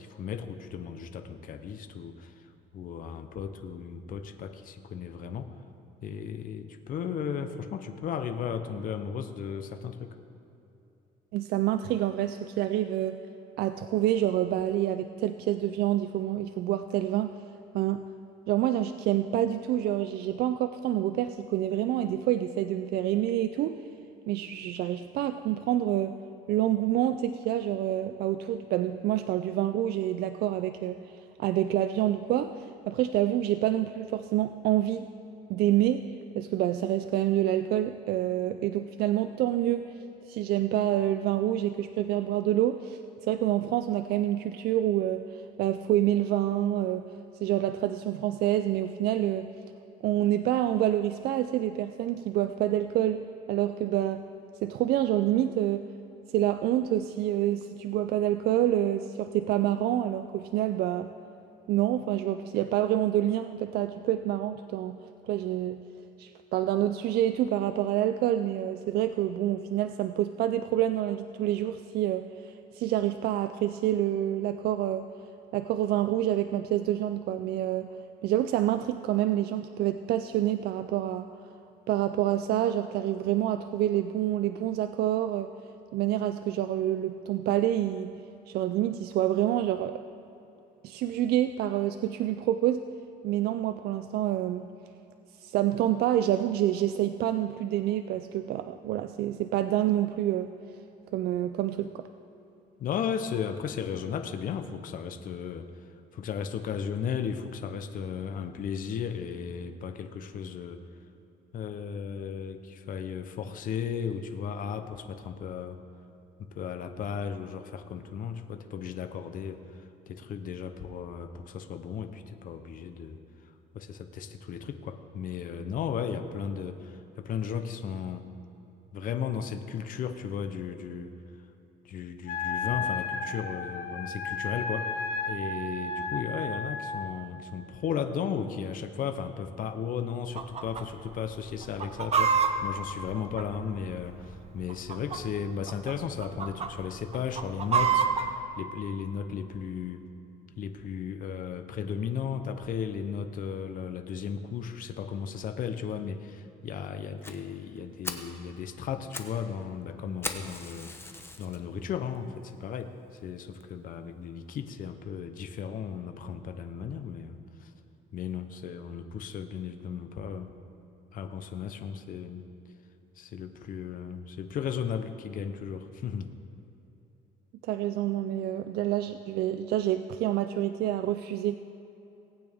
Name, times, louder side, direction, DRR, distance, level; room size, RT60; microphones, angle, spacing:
voice 1, 0.0-5.5 6.0-10.2 102.8-110.9 111.5-115.8 116.4-123.2 123.4-128.3 128.9-131.2 131.8-135.0 135.3-150.1 150.6-162.9 163.2-167.7 168.1-170.6 171.1-172.5 173.2-176.4, left 7 dB, 55° left, 8 dB, 0.8 m, -35 dB
voice 2, 11.3-13.2 13.6-17.3 17.7-18.0 18.5-23.8 24.3-26.2 26.5-31.1 31.4-35.1 35.5-40.0 40.3-47.1 47.4-49.5 50.0-54.2 54.6-55.9 56.3-61.1 61.7-65.0 65.3-65.8 66.2-75.1 75.5-77.9 78.2-81.3 81.9-85.5 85.9-88.2 88.5-90.1 90.8-92.9 93.2-94.6 95.4-100.5 101.1-102.0 177.6-181.5, right 12 dB, 70° right, 9 dB, 0.4 m, -27 dB
Wind instrument woodwind instrument, 132.3-137.1, left 4 dB, 80° left, 1.3 m, -33 dB
Chicken rooster, 140.4-140.8 141.1-141.2 141.6-143.9 144.6-145.4 145.7-145.9 146.2-146.7 147.1-148.3, right 6 dB, 40° right, 0.9 m, -26 dB
Fire, 157.2-157.4 157.8-157.9 158.0-158.3 158.9-159.4 159.6-159.7 160.2-161.6 162.2-162.3 162.8-162.9 163.2-163.3 163.6-163.7, left 2 dB, 15° left, 0.9 m, -38 dB
18.5 x 8.7 x 3.5 m, 2.9 s
cardioid pair, 110°, 17 cm